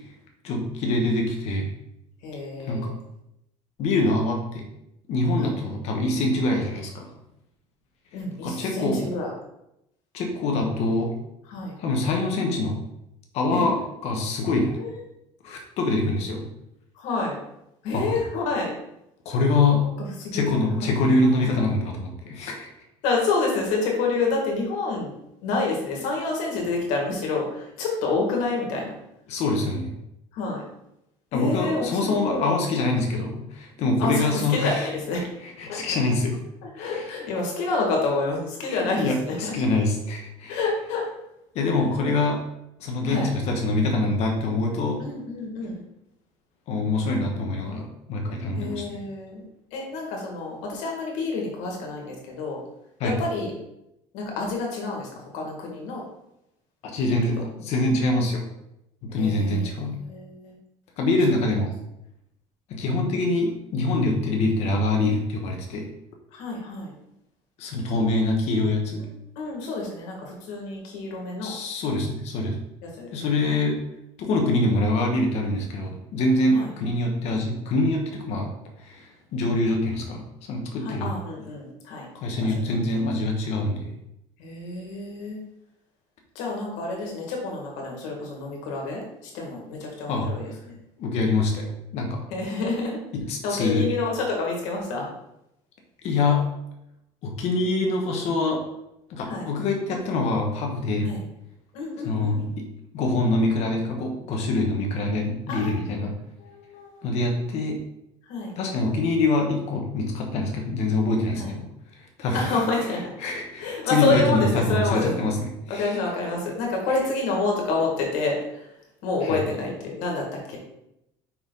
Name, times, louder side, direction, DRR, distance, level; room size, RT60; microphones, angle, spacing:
voice 1, 0.4-1.7 2.6-2.9 3.8-4.7 5.1-7.1 8.4-9.1 10.1-11.1 11.8-12.8 13.3-14.8 15.4-16.5 17.9-18.1 19.2-19.8 20.3-22.7 29.3-29.9 31.3-34.9 35.6-36.4 36.8-37.1 38.7-40.6 41.5-42.4 42.8-45.0 46.7-49.0 53.0-53.2 56.8-58.4 59.0-60.0 61.0-61.8 62.7-65.9 67.6-69.0 71.4-72.6 73.1-73.8 74.2-81.1 82.1-83.9 90.1-90.3 91.0-91.7 91.9-92.2 93.1-93.9 96.0-96.4 97.2-98.6 99.1-101.1 102.0-102.7 102.9-106.2 107.0-107.8 108.6-111.7 112.0-112.5 113.2-116.0 119.2-119.4, left 2 dB, 60° left, 2 dB, 1.3 m, -25 dB
voice 2, 2.2-2.9 5.4-5.5 8.1-9.3 11.5-11.8 13.5-13.7 14.7-15.0 17.0-17.4 17.8-18.8 19.8-19.9 20.2-20.9 23.0-25.1 25.4-28.9 30.3-30.6 31.3-32.4 34.0-35.2 35.7-35.8 36.6-39.4 40.5-41.1 43.0-43.3 45.0-45.8 48.5-49.4 49.7-52.6 53.0-53.5 54.1-56.0 57.0-57.3 59.2-60.5 61.4-61.5 66.3-66.9 69.0-69.1 69.4-71.6 72.8-73.5 76.5-76.7 80.8-82.1 82.5-82.7 84.4-85.4 86.3-90.8 92.3-93.0 93.4-95.1 99.3-99.5 101.0-101.2 101.7-102.5 105.5-105.7 106.4-107.2 108.3-108.6 111.4-111.5 112.3-113.1 113.6-115.1 115.7-118.7 119.0-120.6, left 3 dB, 80° left, 0 dB, 2.2 m, -28 dB
5.7 x 4.8 x 4.1 m, 0.83 s
cardioid pair, 120°, 12 cm